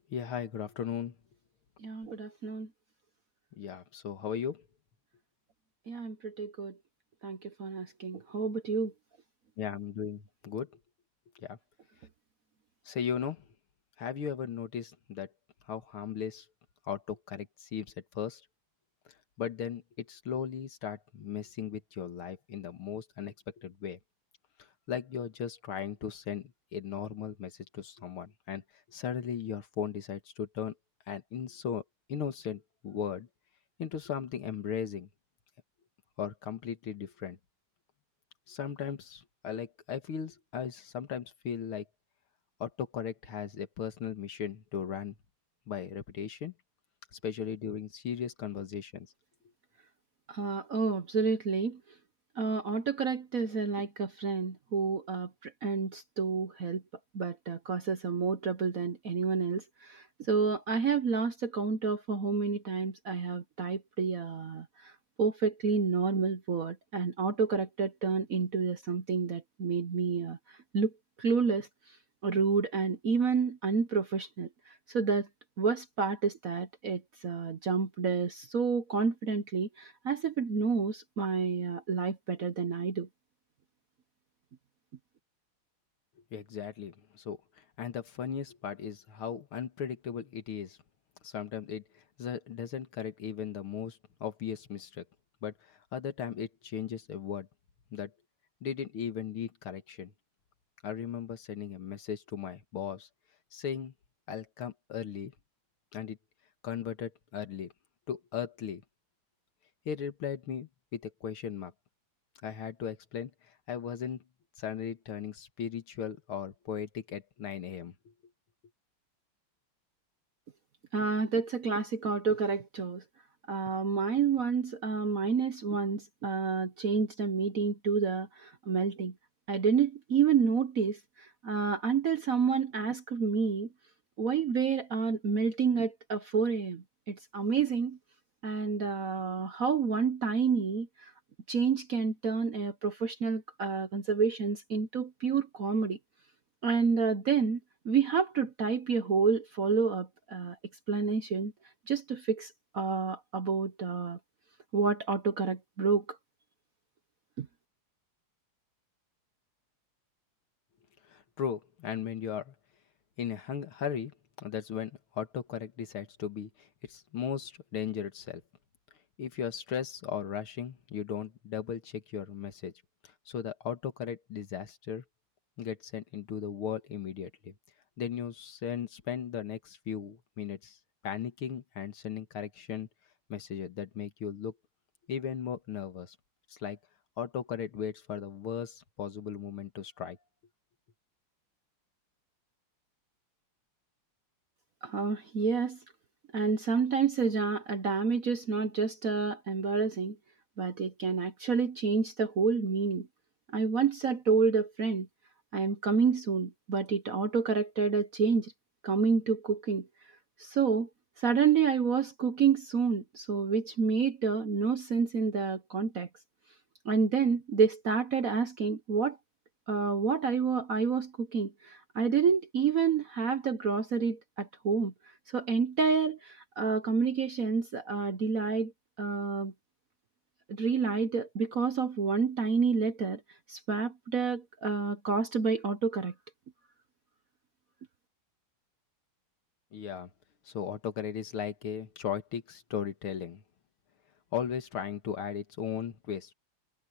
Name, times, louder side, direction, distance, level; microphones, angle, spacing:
voice 1, 0.1-1.1 3.6-4.6 9.6-10.7 11.4-11.6 12.9-13.4 14.0-15.3 15.7-16.5 16.8-18.4 19.4-24.0 24.9-28.6 28.9-30.7 31.1-31.8 32.1-33.3 33.8-35.1 36.2-37.4 38.5-41.8 42.6-45.1 45.7-46.5 47.2-49.1 86.3-90.8 91.2-95.0 95.4-97.5 97.9-98.1 98.6-100.1 100.8-103.1 103.5-103.9 104.3-105.3 105.9-106.2 106.6-107.7 108.1-108.8 109.9-111.7 112.4-113.3 113.7-114.2 114.6-117.9 161.1-162.5 163.2-168.4 169.2-172.7 173.3-175.0 175.6-177.5 178.0-180.8 181.0-182.9 183.3-184.5 185.1-186.2 186.5-186.8 187.2-190.2 239.7-240.1 240.5-243.4 244.3-246.3, left 8 dB, 75° left, 2.4 m, -37 dB
voice 2, 1.8-2.7 5.9-6.7 7.2-8.9 50.3-51.8 52.4-56.8 57.1-64.9 65.2-70.4 70.7-70.9 71.2-71.7 72.2-74.5 74.9-75.3 75.6-83.1 120.9-123.0 123.5-129.1 129.5-133.7 134.2-138.0 138.4-141.1 141.5-146.0 146.6-147.6 147.8-150.6 150.9-151.5 151.9-154.2 154.7-156.2 157.4-157.5 194.8-195.8 196.3-200.1 200.6-203.1 203.5-205.1 205.5-208.5 208.8-209.9 210.4-210.9 211.2-216.1 216.8-219.2 219.7-224.9 225.3-228.7 229.0-229.5 230.5-233.2 233.5-236.1, right 5 dB, 50° right, 1.1 m, -29 dB
omnidirectional pair, 2.4 m